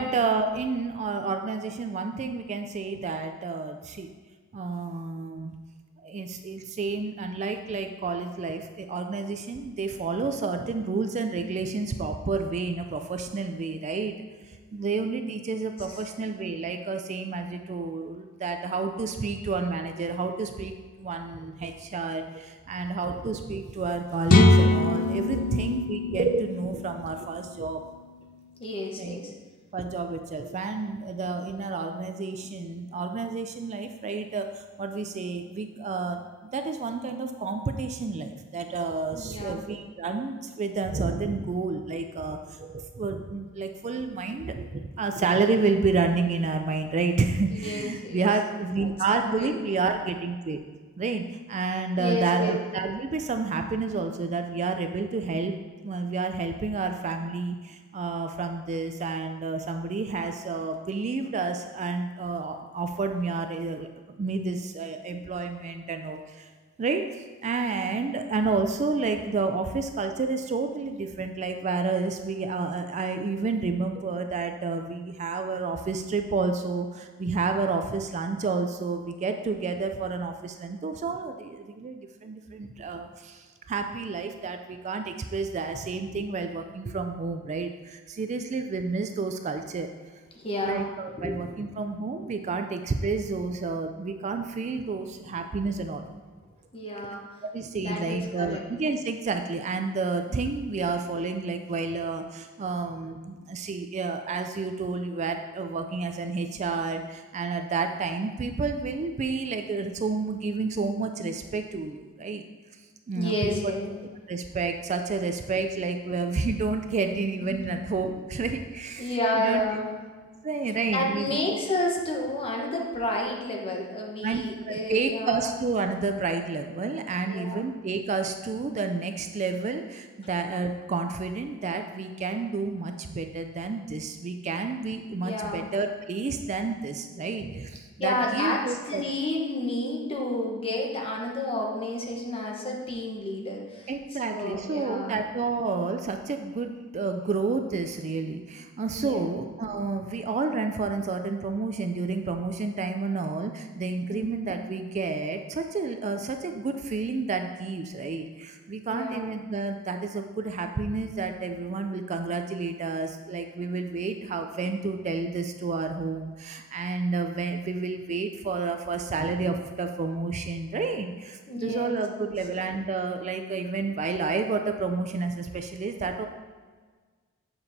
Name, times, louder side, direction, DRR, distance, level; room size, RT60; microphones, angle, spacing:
voice 1, 0.0-4.1 4.5-5.5 6.0-14.1 14.4-27.8 29.0-29.2 29.7-50.6 51.0-55.5 55.8-63.9 64.2-66.5 66.8-89.9 90.6-96.1 97.5-112.4 113.1-113.7 114.3-119.6 120.4-121.4 124.2-139.0 143.9-176.3, right 4 dB, 35° right, 6 dB, 0.3 m, -30 dB
sound 1, 24.3-28.1, left 1 dB, 45° left, 0.5 m, -23 dB
voice 2, 28.6-29.3 39.1-39.6 47.5-48.3 48.7-48.9 49.1-49.5 52.0-52.6 90.3-90.9 91.2-91.4 96.7-97.2 97.8-98.6 100.8-100.9 113.1-114.0 117.4-117.6 119.0-120.0 120.9-125.5 127.3-127.6 135.2-135.7 138.0-145.2 148.9-149.3 154.1-154.4 158.9-159.3 171.5-171.9 172.2-172.3, left 1 dB, 25° left, 0 dB, 1.0 m, -31 dB
7.1 x 6.9 x 2.7 m, 1.4 s
head